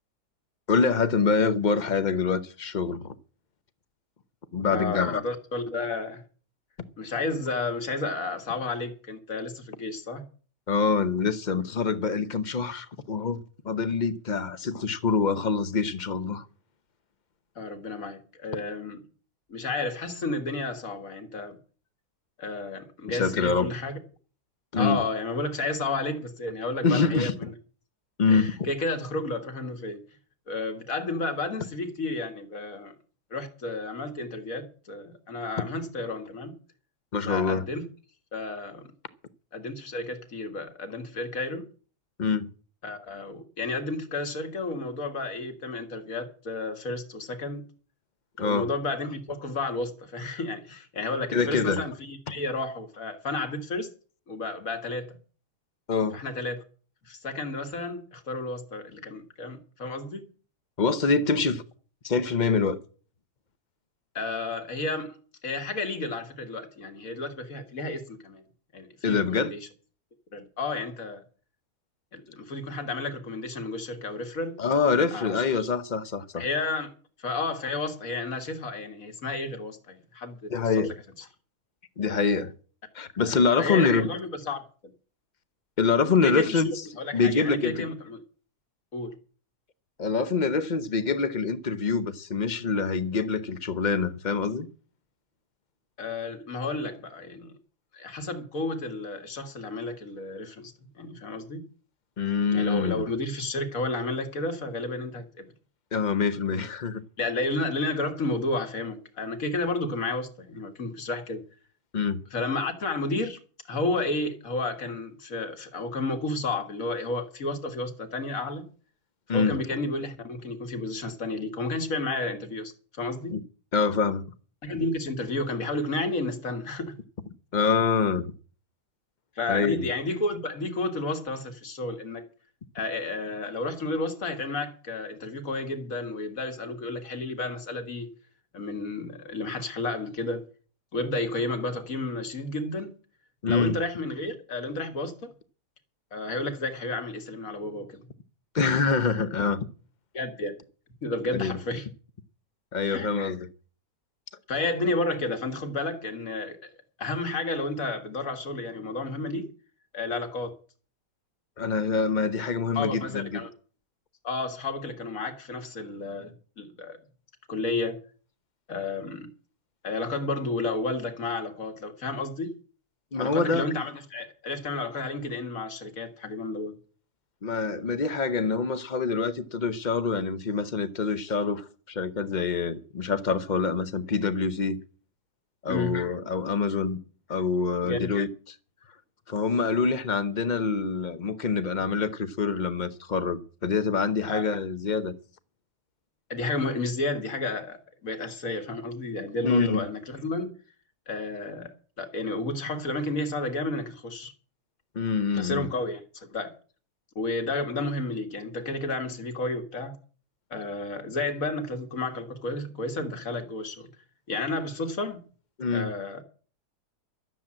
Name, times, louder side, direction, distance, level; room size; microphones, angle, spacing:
voice 1, 0.7-3.1 4.5-5.2 10.7-16.4 23.1-23.7 24.7-25.0 26.8-27.3 28.2-28.5 37.1-37.6 42.2-42.5 48.4-48.7 51.3-51.9 55.9-56.2 60.8-61.6 62.0-62.8 69.0-69.6 74.6-76.4 80.5-80.9 82.0-82.5 82.9-84.1 85.8-86.8 87.1-87.9 90.0-94.7 102.2-103.0 105.9-107.0 111.9-112.2 119.3-119.6 123.3-123.4 123.7-124.2 127.5-128.3 129.5-129.8 143.4-143.8 148.5-149.7 151.3-151.6 152.7-153.5 161.6-163.4 173.1-173.7 177.4-184.8 185.6-187.0 187.3-188.5 189.3-195.1 199.4-199.8 204.9-205.7 215.6-215.9, left 5 dB, 40° left, 0.7 m, -25 dB
voice 2, 4.7-6.2 7.0-10.2 17.6-19.0 19.5-21.6 22.4-24.0 24.7-27.5 28.3-30.0 30.5-32.9 33.3-36.5 37.3-37.8 38.3-38.8 39.5-41.6 42.8-47.6 48.4-53.9 54.3-55.2 56.1-56.6 57.1-60.3 64.1-65.1 65.4-68.4 68.7-69.7 70.3-71.2 72.1-74.5 75.1-75.3 76.4-76.9 77.2-80.5 83.2-84.6 86.2-88.2 88.9-89.2 96.0-97.5 97.9-101.6 102.5-105.5 107.2-111.4 112.3-113.4 113.7-118.6 119.3-123.4 124.6-126.9 129.4-132.2 132.7-138.1 138.5-140.4 140.9-142.9 143.4-145.3 146.1-148.0 150.1-150.6 151.0-151.9 152.9-153.2 154.5-156.7 157.0-159.5 159.9-160.6 162.7-163.5 164.2-167.0 167.5-168.0 168.7-169.3 169.8-172.5 173.2-176.7 185.7-186.0 187.8-188.1 194.3-194.5 196.3-200.5 201.1-204.3 205.3-206.0 206.3-206.5 207.2-210.0 210.5-213.9 214.3-215.2 215.7-216.2, left 2 dB, 55° left, 2.1 m, -32 dB
12.5 x 7.4 x 8.7 m
omnidirectional pair, 1.8 m